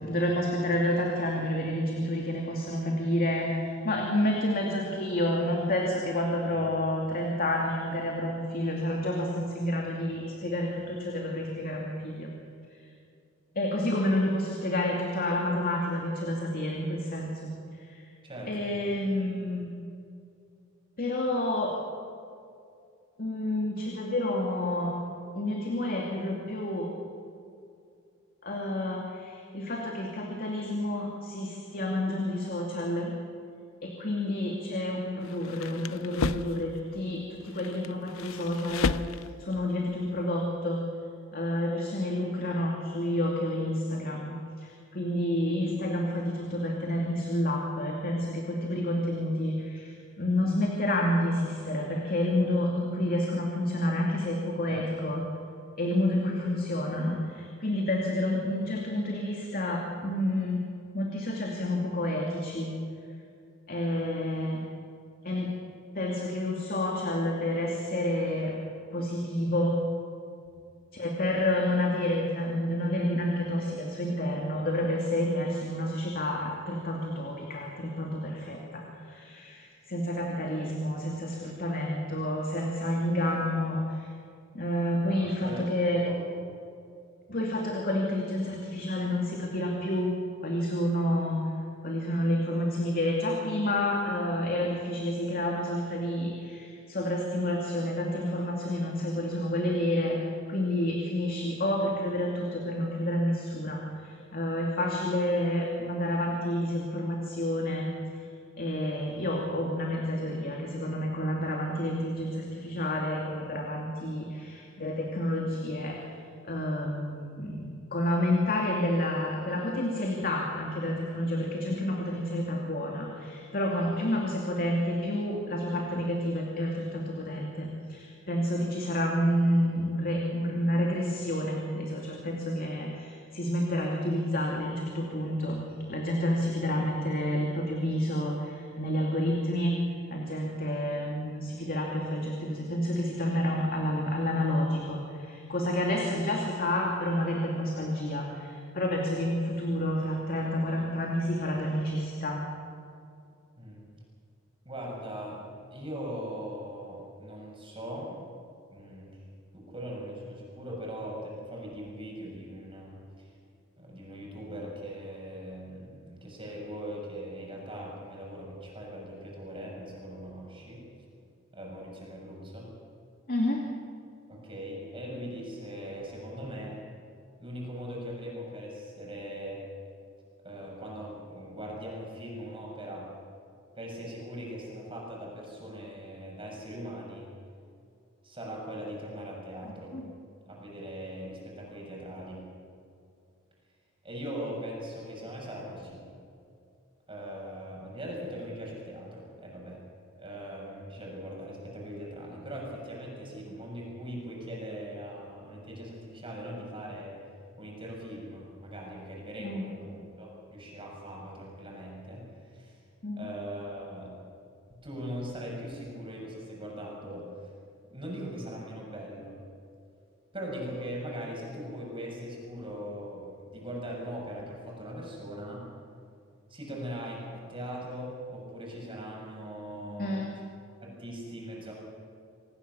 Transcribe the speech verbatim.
Dovremmo spendere già tanti anni per avere dei genitori che ne possano capire. Ma mi metto in mezzo anche io, non penso che quando avrò trenta anni, magari avrò un figlio, sarò già abbastanza in grado di spiegare tutto ciò che dovrei spiegare a mio figlio. E così come non gli posso spiegare tutta la matematica che c'è da sapere, in quel senso. Certo. Ehm però mhmm, c'è davvero il mio timore è per lo più uhm, il fatto che il capitalismo si stia mangiando i social e quindi c'è un produrre, un produrre, un produrre. Tutti tutti quelli che fanno parte dei social sono diventati un prodotto. Uhm, le persone lucrano su io che ho Instagram. Quindi Instagram fa di tutto per tenermi sull'app e penso che quel tipo di contenuti non smetteranno di esistere, perché è il modo in cui riescono a funzionare, anche se è poco Certo. etico, è il modo in cui funzionano. Quindi penso che da un un certo punto di vista, mhmm, molti social siano poco etici. Ehm, e n penso che un social per essere positivo cioè per non avere dina non avere dinamiche tossiche al suo interno, dovrebbe essere immerso in una società altrettanto utopica, altrettanto perfetta. Senza capitalismo, senza sfruttamento, senza inganno. Uhm, poi il fatto che Certo. poi il fatto che con l'intelligenza artificiale non si capirà più quali sono quali sono le informazioni vere. Già prima, uhm, era difficile, si crea una sorta di sovrastimolazione, tante informazioni e non sai quali sono quelle vere, quindi finisci o per credere a tutte o per non credere a nessuna. Uhm, è facile mandare avanti disinformazione. Ehm, io ho una mezza teoria che secondo me con l'andare avanti dell'intelligenza artificiale, con l'andare avanti delle tecnologie, uhm, con l'aumentare della della potenzialità anche della tecnologia, perché c'è anche una potenzialità buona, però con più una cosa è potente, più la sua parte negativa è è altrettanto potente. Penso che ci sarà un un re un r una regressione dei social, penso che si smetterà di utilizzarli a un certo punto. La gente non si fiderà a mettere il proprio viso negli algoritmi, la gente non si fiderà più a fare certe cose. Penso che si tornerà all'al all'analogico, cosa che adesso già si fa, però magari per nostalgia. Però penso che in futuro, fra trenta, quaranta anni, si farà per necessità. Mh. Guarda, io non so, mhmm, su quello non ne sono sicuro, però tempo fa vidi un video di un uhm, di uno youtuber che mhmm, che seguo e che in realtà come lavoro principale fa il doppiatore, non so se lo conosci, uhm, Maurizio Merluzzo. Mh-mh. Okay, e lui disse: "Secondo me l'unico modo che avremo per essere uhm, quando, mhmm, guardiamo un film o un'opera, per essere sicuri che è stata fatta da persone da esseri umani, sarà quella di tornare a teatro, a vedere gli spettacoli teatrali." E io penso che secondo me sarà così. Uhm, al di là del fatto che mi piace il teatro, e vabbè, uhm, mi piacerebbe guardare spettacoli teatrali, però effettivamente sì, in un mondo in cui puoi chiedere a un'intelligenza artificiale, no, di fare un intero film, magari, che arriveremo a Mh. quel punto, riuscirà a farlo tranquillamente, Mh. uhm, tu non sarai più sicuro di cosa stai guardando. Non dico che sarà meno bello, però dico che magari se tu poi vuoi essere sicuro di guardare un'opera che ha fatto una persona, sì tornerai a teatro, oppure ci saranno Mh. artisti in mezzo a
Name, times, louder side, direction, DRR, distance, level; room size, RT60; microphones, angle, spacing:
voice 1, 0.0-12.3 13.5-17.5 18.5-19.7 21.0-21.8 23.2-24.9 25.3-26.9 28.4-33.1 33.8-40.8 41.3-55.2 55.8-60.6 60.9-62.7 63.7-64.6 65.2-65.5 65.9-68.6 68.9-69.8 70.9-84.1 84.5-86.0 87.3-90.1 90.4-91.4 91.8-100.2 100.5-107.9 108.6-116.0 116.4-135.6 135.9-139.8 140.1-152.4 173.3-173.6 189.6-190.1 209.4-209.6 213.0-213.3 230.0-230.4, left 1 dB, 45° left, 0 dB, 2.6 m, -29 dB
voice 2, 18.2-18.8 54.7-54.9 70.5-70.6 83.4-83.6 85.0-86.5 153.6-153.9 154.6-155.4 155.7-158.2 158.7-159.1 159.5-163.3 163.8-170.9 171.5-172.7 174.3-176.8 177.4-179.6 180.4-183.1 183.7-187.3 188.2-190.0 190.4-192.4 194.0-196.0 197.1-199.8 200.2-207.2 207.6-212.8 213.2-214.1 214.7-217.5 217.9-219.4 220.3-225.7 226.5-230.2 230.8-231.7, equal, 25° right, -2 dB, 6.7 m, -40 dB
sound 1, 35.2-36.6 37.4-39.5, left 5 dB, 80° left, 0.6 m, -32 dB
27.0 x 17.5 x 7.0 m, 2.4 s
head